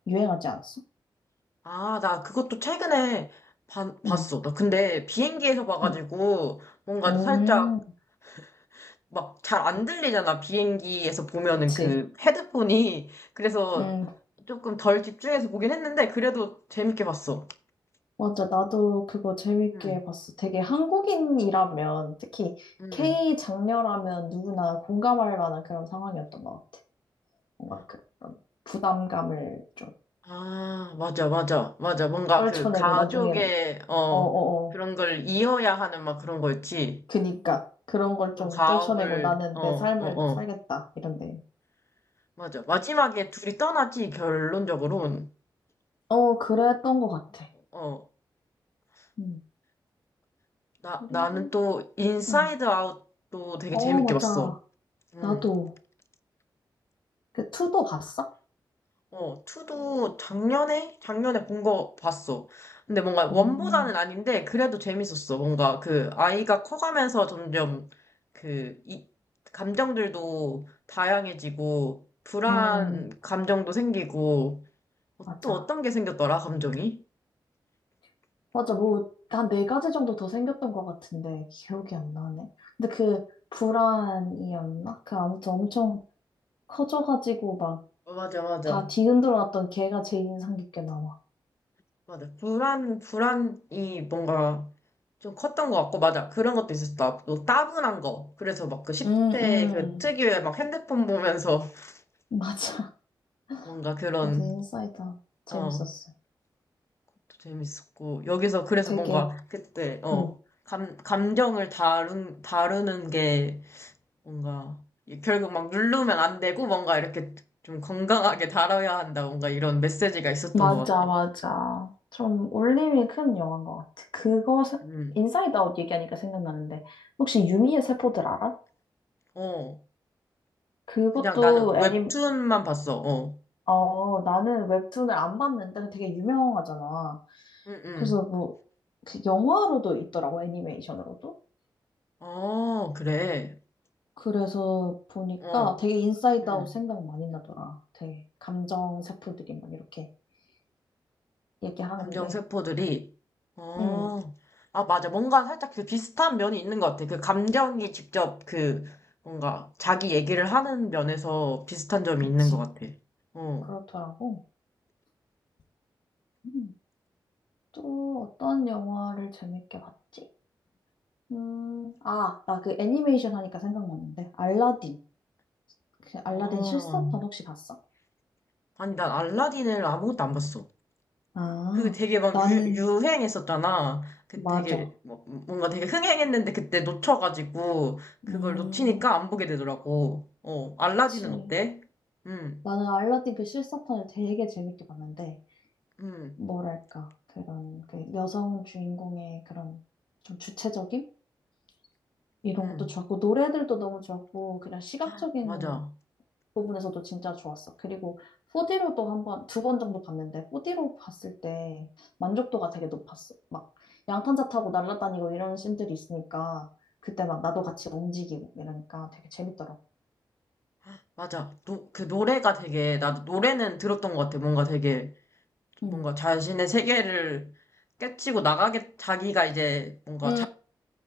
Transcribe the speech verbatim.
유행하지 않았어? 아, 나 그것도 최근에 봐- 응. 봤어. 나 근데 비행기에서 응. 봐가지고 뭔가 살짝 오, 막 잘 안 들리잖아. 비행기에서 보면은 그치. 그 헤드폰이. 그래서 응, 조금 덜 집중해서 보긴 했는데 그래도 재밌게 봤어. 맞아. 나도 그거 응, 재밌게 봤어. 되게 한국인이라면, 특히 응, K 장녀라면 누구나 공감할 만한 그런 상황이었던 것 같아. 뭔가 그런 부담감을 좀 아, 맞아, 맞아, 맞아. 뭔가 그 떨쳐내고 나중에, 가족의, 어, 어어어. 그런 걸 이어야 하는 막 그런 거였지. 그니까, 그런 걸 그런 좀 떨쳐내고 가업을, 나는 어, 내 어, 삶을 어. 살겠다. 이런데. 맞아. 마지막에 둘이 떠나지, 결론적으로는. 어, 그랬던 것 같아. 어, 음. 나, 나는 그리고, 또 음. 인사이드 아웃도 되게 어, 재밌게 봤어. 맞아. 음. 나도. 그 투도 봤어? 어, 투도 작년에? 작년에 본 거 봤어. 근데 뭔가 원보다는 음, 아닌데, 그래도 재밌었어. 뭔가 그 아이가 커가면서 점점 그, 이, 감정들도 다양해지고, 불안 음, 감정도 생기고, 어, 또 맞아. 어떤 게 생겼더라, 감정이? 맞아, 뭐, 한 네 가지 정도 더 생겼던 것 같은데, 기억이 안 나네. 근데 그, 불안이었나? 그, 아무튼 엄청 커져가지고, 막, 어, 맞아, 다 맞아. 뒤흔들어 놨던 걔가 제일 인상 깊게 남아. 맞아. 불안, 불안이 뭔가 좀 컸던 것 같고, 맞아. 그런 것도 있었다. 또 따분한 거. 그래서 막 그 음, 십 대 그 음, 특유의 막 핸드폰 보면서 맞아. 뭔가 맞아, 그런, 인사이더. 어, 재밌었어. 또 재밌었고. 여기서 그래서 되게, 뭔가 그때, 어, 응, 감, 감정을 다룬, 다루는 게 뭔가 결국 막 누르면 안 되고 뭔가 이렇게 좀 건강하게 다뤄야 한다. 뭔가 이런 메시지가 있었던 것 같아. 맞아, 맞아. 좀 울림이 큰 영화인 것 같아. 그거, 세- 음, 인사이드 아웃 얘기하니까 생각나는데, 혹시 유미의 세포들 알아? 어. 그냥 나는 그것도 애니, 웹툰만 봤어. 어. 어, 나는 웹툰을 안 봤는데 되게 유명하잖아. 응, 응. 그래서 뭐, 그 영화로도 있더라고, 애니메이션으로도. 어, 그래. 그래서 보니까 어. 되게 인사이드 아웃 응. 생각 많이 나더라. 되게 감정 세포들이 막 이렇게 얘기하는 감정 게. 세포들이. 음, 어. 아, 맞아. 뭔가 살짝 그 비슷한 면이 있는 것 같아. 그 감정이 직접 그 뭔가 자기 얘기를 하는 면에서 비슷한 점이 있는 것 그치. 같아. 어. 그렇더라고. 음, 또 어떤 영화를 재밌게 봤지? 음, 아, 나 그 애니메이션 하니까 생각났는데, 알라딘. 그 알라딘 어. 실사판 혹시 봤어? 아니, 난 알라딘을 아무것도 안 봤어. 그 아, 되게 막 유, 나는, 유행했었잖아. 그 되게 맞아. 뭐, 뭔가 되게 흥행했는데 그때 놓쳐가지고 그걸 음, 놓치니까 안 보게 되더라고. 어, 알라딘은 그치. 어때? 응, 나는 알라딘 그 실사판을 되게 재밌게 봤는데, 응, 뭐랄까, 그런, 그 여성 주인공의 그런 좀 주체적인? 이런 것도 응. 좋았고, 노래들도 너무 좋았고, 그냥 시각적인 맞아. 부분에서도 진짜 좋았어. 그리고 사디로도 한 번, 두 번 정도 봤는데, 사디로 봤을 때 만족도가 되게 높았어. 막 양탄자 타고 날아다니고 이런 씬들이 있으니까, 그때 막 나도 같이 움직이고 이러니까 되게 재밌더라고. 맞아. 노, 그 노래가 되게, 나도 노래는 들었던 것 같아. 뭔가 되게, 응. 뭔가 자신의 세계를 깨치고 나가게, 자기가 이제 뭔가 자, 응,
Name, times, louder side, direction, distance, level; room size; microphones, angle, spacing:
voice 1, 0.1-0.8 4.0-4.3 5.8-5.9 7.1-7.8 11.7-11.9 13.8-14.1 18.2-26.6 27.6-28.3 28.7-29.9 32.4-33.5 34.1-34.7 37.1-37.6 37.9-41.4 46.1-47.5 49.2-49.4 51.0-51.5 52.3-52.5 53.7-54.5 55.2-55.7 57.3-58.3 63.3-63.9 72.5-73.1 75.3-75.6 78.5-79.0 79.3-83.2 83.5-86.0 86.7-87.8 88.6-91.1 99.0-100.0 102.3-102.9 103.5-103.8 104.2-105.2 105.5-106.0 108.8-109.2 110.1-110.3 120.5-124.8 125.1-128.5 130.9-132.1 133.7-137.6 137.9-138.5 139.1-141.3 144.2-150.1 151.6-152.4 153.8-154.1 162.4-162.6 163.6-164.4 166.5-166.7 167.7-169.9 171.3-175.0 176.1-177.7 181.3-181.9 182.3-182.8 184.4-184.9 188.3-189.0 191.1-191.5 192.6-195.4 196.4-197.1 197.4-199.8 200.2-201.0 202.4-205.8 206.6-213.6 214.1-216.7 217.0-219.7 225.8-226.0 230.2-230.5, left 4 dB, 70° left, 1.4 m, -28 dB
voice 2, 1.6-3.4 3.7-7.7 8.3-13.9 14.5-17.5 19.7-20.0 22.8-23.1 30.3-34.3 34.7-37.0 38.4-40.4 42.4-45.3 47.7-48.0 50.8-53.0 53.3-54.5 55.1-55.4 59.1-67.9 68.3-69.0 69.5-72.0 72.3-74.6 75.4-77.0 88.1-88.9 92.1-94.7 95.2-102.0 103.6-104.6 105.5-105.9 107.4-110.3 110.7-113.9 114.3-114.8 115.1-120.9 124.9-125.1 129.4-129.8 131.2-133.4 137.7-138.2 142.2-143.6 145.4-145.7 146.5-146.6 152.0-153.1 153.6-154.3 154.7-159.0 159.3-162.9 163.3-163.7 176.3-177.2 178.8-180.7 181.7-191.8 192.2-192.6 196.0-196.4 202.6-202.9 205.1-205.9 220.9-225.1 225.9-227.5 228.0-230.5, left 3 dB, 35° left, 1.0 m, -27 dB
9.3 x 5.6 x 3.9 m
cardioid pair, 65°, 8 cm